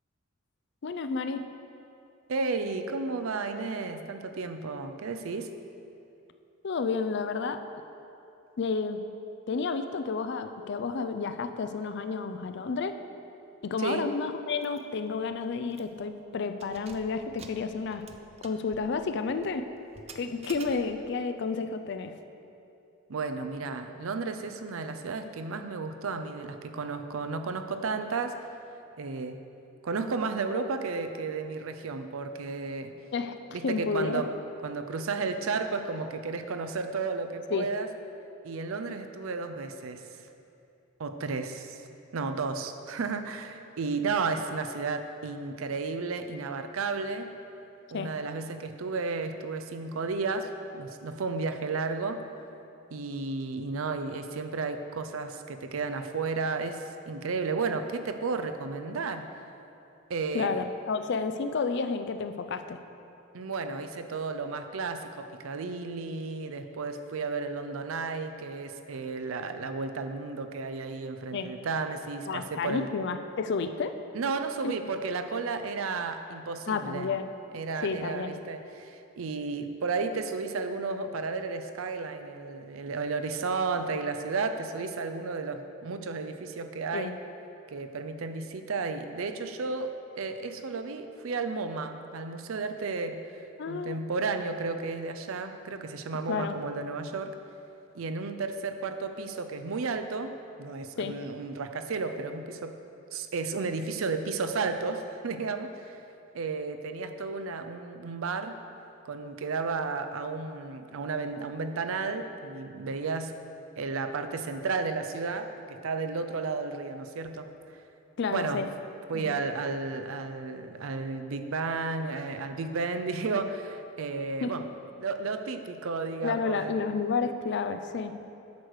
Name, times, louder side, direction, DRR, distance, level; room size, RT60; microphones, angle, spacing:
voice 1, 0.8-1.5 6.6-7.6 8.6-9.0 9.5-12.9 13.6-18.0 18.4-19.6 20.2-22.1 33.1-34.2 37.5-37.7 47.9-48.1 60.3-62.8 71.3-71.5 72.3-73.9 74.6-74.7 76.7-77.3 77.8-78.3 86.9-87.1 93.6-94.0 96.3-96.5 101.0-101.1 118.2-118.7 119.1-119.4 124.4-124.5 126.2-128.1, left 4 dB, 55° left, 9 dB, 0.4 m, -31 dB
voice 2, 2.3-5.5 13.8-14.1 23.1-28.4 29.0-29.4 29.8-32.9 33.5-34.3 34.6-37.9 38.4-40.2 41.0-41.8 42.1-47.3 47.9-52.2 52.9-59.3 60.1-60.6 63.3-72.9 74.1-77.1 77.5-87.1 87.7-97.4 97.9-102.8 103.1-106.0 106.3-108.6 109.0-113.4 113.8-117.8 118.3-118.7 119.1-124.7 125.0-126.8, right 4 dB, 85° right, 8 dB, 0.5 m, -33 dB
Keys jangling, 14.6-14.8 15.1-15.2 15.7-16.1 16.5-21.2, right 4 dB, 30° right, 0.4 m, -50 dB
8.2 x 4.7 x 6.5 m, 2.7 s
head